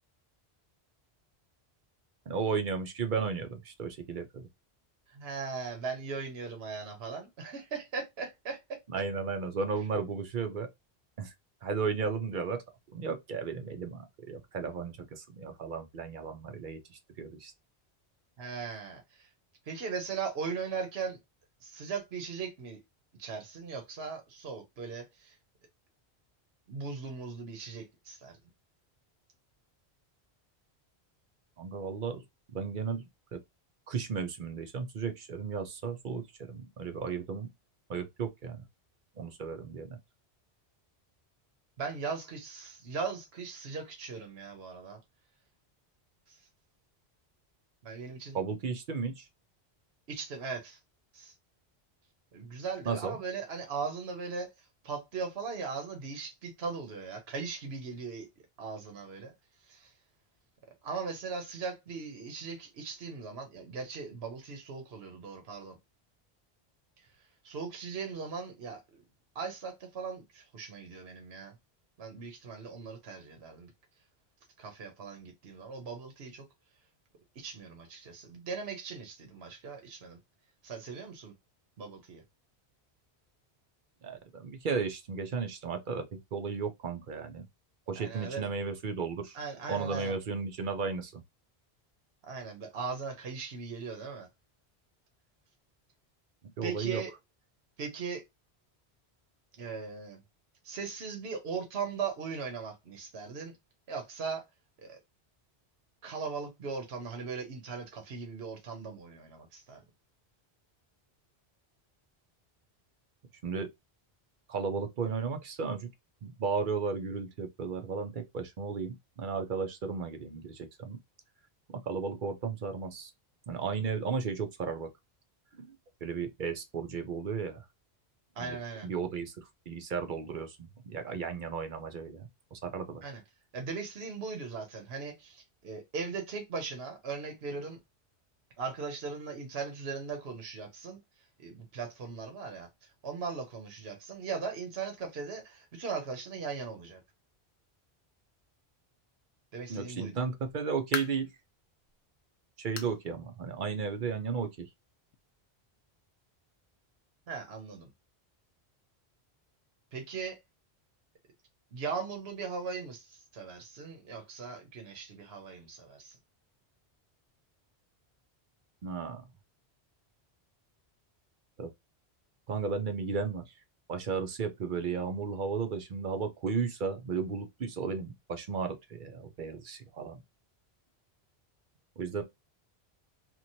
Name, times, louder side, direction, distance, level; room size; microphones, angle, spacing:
voice 1, 2.3-4.4 8.9-10.7 11.2-11.3 11.6-12.6 12.9-17.5 31.6-32.2 32.5-33.4 33.9-37.5 37.9-38.6 39.2-40.0 48.3-49.2 52.9-53.2 84.0-87.5 87.9-89.4 89.7-91.2 96.6-97.0 113.4-113.7 114.5-115.9 116.2-121.0 121.7-123.1 123.5-124.9 125.5-125.7 126.0-127.6 128.4-128.6 128.8-133.0 149.7-151.3 152.6-154.7 168.8-169.2 171.6-171.7 172.5-173.4 173.9-180.2 182.0-182.2, right 5 dB, 55° right, 0.7 m, -34 dB
voice 2, 5.1-8.6 18.4-19.3 19.7-21.2 21.6-22.8 23.2-25.3 26.7-28.3 41.8-45.0 46.3-46.4 47.8-48.4 50.1-50.8 51.1-51.3 52.3-54.5 54.8-58.3 58.6-59.3 59.6-59.9 60.8-65.8 67.4-69.0 69.3-71.5 72.0-73.7 74.6-76.4 77.3-80.2 80.6-81.3 81.8-82.2 88.0-88.5 89.3-90.2 92.3-94.3 96.6-97.1 97.8-98.2 99.6-100.2 100.6-103.6 103.9-104.4 104.8-105.0 106.0-109.8 128.3-128.9 133.0-133.2 133.5-137.8 138.6-141.0 141.4-142.7 143.0-147.0 149.5-150.1 157.3-157.9 159.9-160.4 161.7-166.2, right 5 dB, 70° right, 1.1 m, -39 dB
sound 1, 150.5-151.4 151.9-152.0 152.8-153.0 153.3-153.4 154.0-154.1 155.1-155.2, left 8 dB, 85° left, 0.8 m, -38 dB
3.0 x 2.5 x 2.6 m
omnidirectional pair, 1.1 m